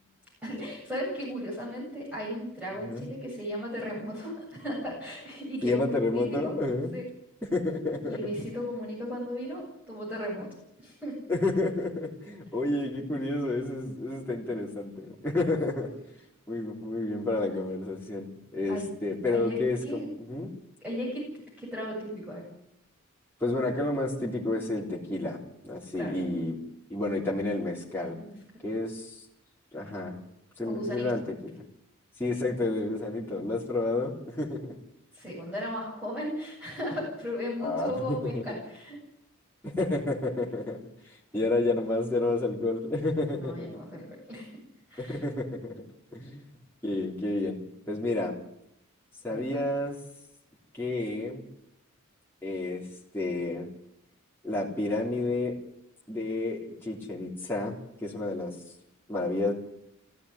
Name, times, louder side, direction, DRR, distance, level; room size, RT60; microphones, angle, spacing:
voice 1, 0.4-5.7 6.1-6.5 6.9-7.0 8.1-10.5 10.8-11.2 18.7-18.9 19.2-20.1 20.8-22.5 26.0-26.1 28.1-28.4 30.6-31.1 35.1-39.0 43.3-44.5 44.9-45.2 49.3-49.4, equal, 5° right, -6 dB, 7.7 m, -36 dB
voice 2, 2.8-3.1 5.6-6.9 7.5-8.2 11.3-15.9 16.5-20.5 23.4-26.6 26.9-28.2 28.6-29.2 29.7-30.2 30.6-31.6 32.2-34.7 37.6-38.6 39.6-40.8 41.3-43.7 45.0-45.7 46.1-46.4 46.8-48.3 49.2-50.0 50.7-51.4 52.4-52.8 53.1-53.7 54.4-55.5 56.1-58.5 59.1-59.5, left 2 dB, 10° left, -5 dB, 3.6 m, -30 dB
18.0 x 15.5 x 9.9 m, 0.78 s
head